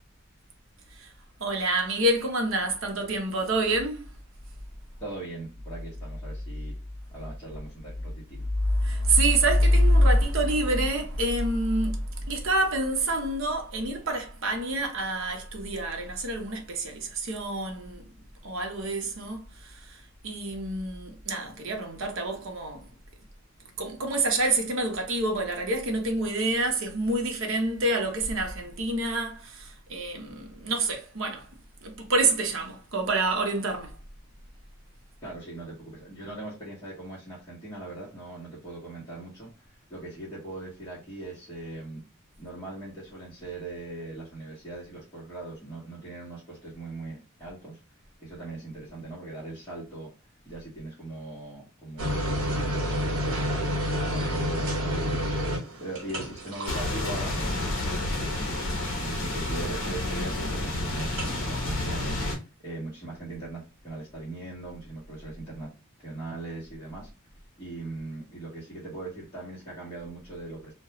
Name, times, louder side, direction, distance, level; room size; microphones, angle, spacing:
voice 1, 1.4-4.1 8.7-18.0 18.4-20.0 20.2-22.8 23.8-31.5 31.8-33.9, right 1 dB, 65° right, 0.7 m, -26 dB
voice 2, 5.0-6.8 7.1-8.5 35.2-39.5 39.9-42.0 42.4-47.8 48.2-50.1 50.4-53.4 53.9-58.7 59.0-65.7 66.0-67.1 67.6-70.7, right 2 dB, 15° left, 1.0 m, -40 dB
sound 1, 52.0-59.6 61.0-61.3, equal, 80° right, 1.1 m, -30 dB
sound 2, 56.7-62.4, left 1 dB, 60° left, 0.7 m, -30 dB
2.3 x 2.2 x 2.8 m
head